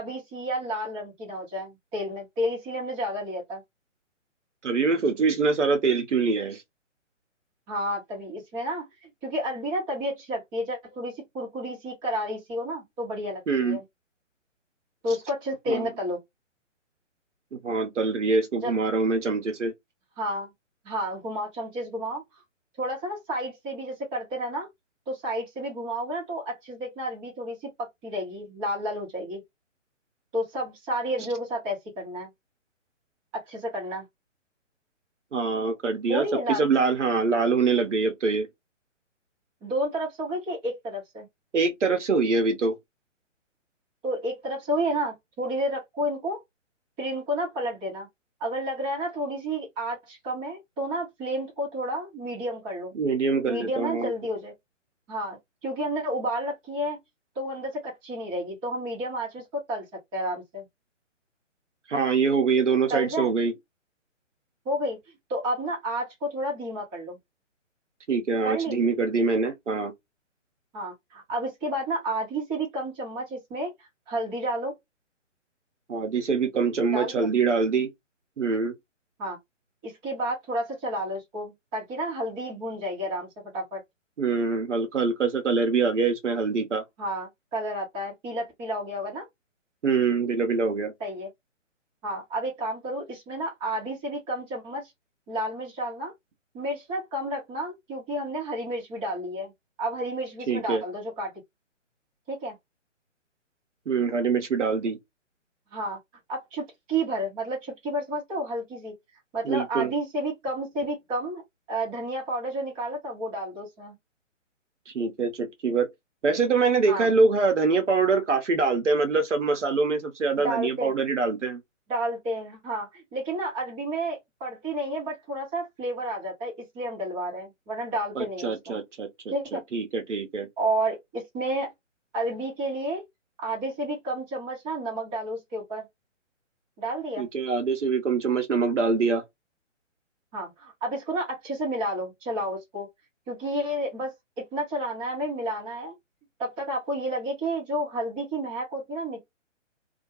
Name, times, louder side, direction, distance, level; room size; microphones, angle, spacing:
voice 1, 0.0-3.6 7.7-13.8 15.0-16.2 18.6-18.7 20.2-20.5 20.8-22.2 22.8-24.7 25.1-29.4 30.3-32.3 33.3-34.1 36.1-36.7 39.6-41.3 44.0-46.4 47.0-48.1 48.4-53.0 53.5-54.5 55.1-57.0 57.4-59.8 60.1-60.7 62.9-63.3 64.6-65.0 65.3-67.2 68.4-68.8 70.7-74.7 76.9-77.3 79.2-79.4 79.8-83.8 87.0-89.3 91.0-91.3 92.0-94.8 95.3-96.1 96.5-99.5 99.8-101.3 102.3-102.5 105.7-106.0 106.3-108.9 109.3-111.4 111.7-113.9 116.8-117.1 120.4-120.9 121.9-128.8 129.3-129.6 130.6-131.7 132.1-133.0 133.4-135.9 136.8-137.3 140.3-142.9 143.3-144.1 144.5-145.9 146.4-149.2, right 1 dB, 15° right, 0.8 m, -31 dB
voice 2, 4.6-6.6 13.5-13.8 15.7-15.9 17.5-19.7 35.3-38.5 41.5-42.7 52.9-54.1 61.9-63.5 68.1-69.9 75.9-77.9 78.4-78.7 84.2-86.8 89.8-90.9 100.5-100.8 103.9-105.0 109.4-109.9 114.9-115.9 116.2-121.6 128.2-129.1 129.5-130.5 137.2-139.2, right 4 dB, 70° right, 0.8 m, -24 dB
2.3 x 2.1 x 2.8 m
figure-of-eight pair, 135°, 38 cm